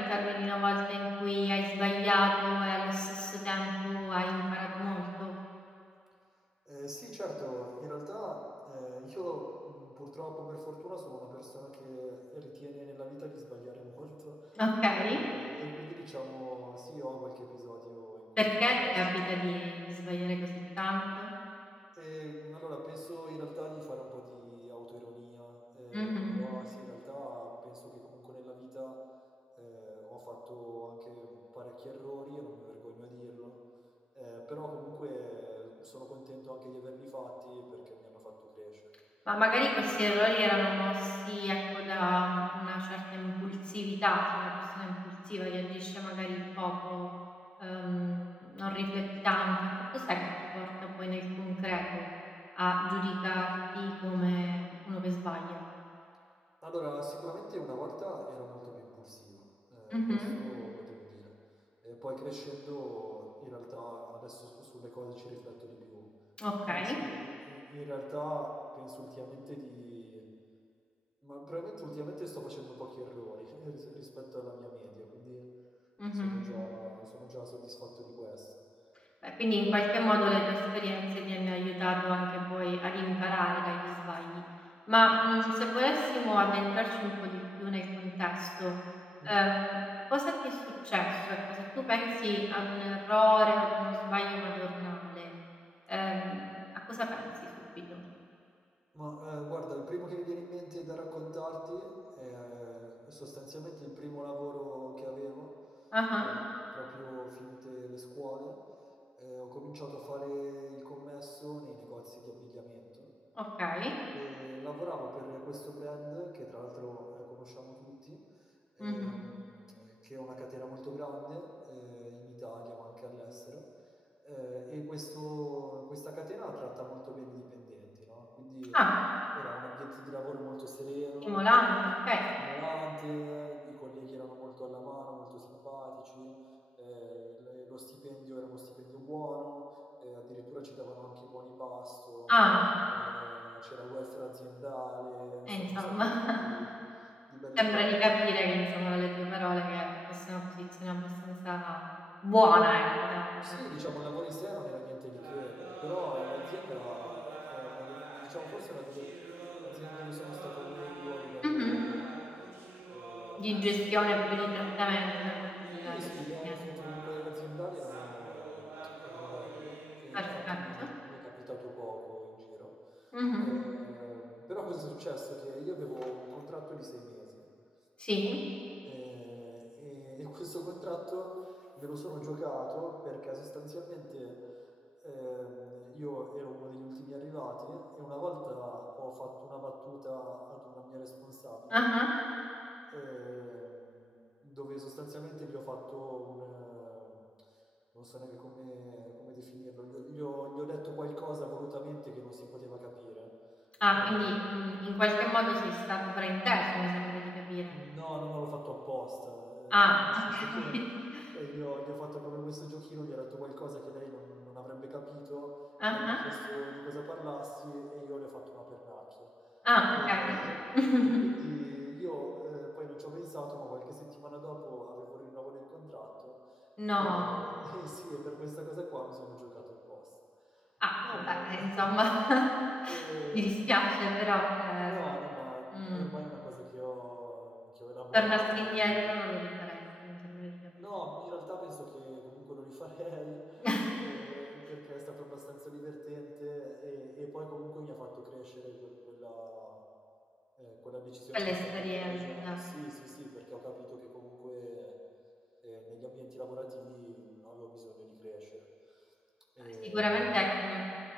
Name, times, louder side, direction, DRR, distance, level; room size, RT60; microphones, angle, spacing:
voice 1, 0.0-5.4 14.6-15.2 18.4-20.5 20.8-21.3 25.9-26.4 39.3-47.1 47.6-49.6 49.9-50.3 50.5-52.1 52.6-55.6 59.9-60.3 66.4-67.0 76.0-76.4 79.2-84.4 84.9-88.7 89.2-89.8 90.1-90.6 90.8-95.3 95.9-96.5 96.9-98.0 105.9-106.3 113.3-113.9 118.8-119.2 128.7-128.9 131.2-131.8 132.1-132.2 142.3-142.8 145.5-146.6 147.6-151.8 152.2-153.6 161.4-161.8 163.4-166.1 166.4-166.5 170.1-170.9 173.1-173.5 178.0-178.4 191.7-192.1 203.8-207.8 209.7-210.8 211.1-211.3 215.8-216.2 219.6-220.4 220.7-221.2 226.8-227.4 230.8-232.5 232.8-233.0 233.3-234.9 235.7-236.1 238.1-240.6 243.6-243.9 251.3-252.6 259.8-260.8, left 1 dB, 25° left, -3 dB, 4.1 m, -30 dB
voice 2, 6.6-14.6 15.0-18.5 18.8-19.3 21.9-29.0 29.6-33.6 34.1-38.8 39.8-39.9 56.6-61.3 61.8-66.0 66.5-70.3 71.2-75.4 76.2-78.5 89.2-89.3 98.9-105.5 106.2-106.4 106.7-108.6 109.2-113.1 114.1-118.2 118.8-123.6 124.2-128.8 129.3-131.4 132.4-136.3 136.8-139.7 140.0-142.3 142.9-146.7 147.0-148.1 153.4-159.1 159.6-162.1 162.9-163.5 165.8-177.5 178.8-184.6 185.0-191.8 192.9-197.2 197.9-203.3 203.9-204.4 207.7-210.8 211.3-215.5 215.9-219.3 219.9-220.6 221.0-226.4 227.0-230.1 231.1-231.9 232.9-233.7 234.9-238.5 238.9-239.2 240.7-243.6 243.9-249.8 250.6-254.9 255.6-258.6 258.9-259.0 259.6-260.4, equal, 15° right, -1 dB, 3.3 m, -43 dB
sound 1, 155.1-170.4, right 3 dB, 85° right, 1.4 m, -47 dB
26.0 x 8.7 x 3.7 m, 2.4 s
supercardioid pair, 45°, 4 cm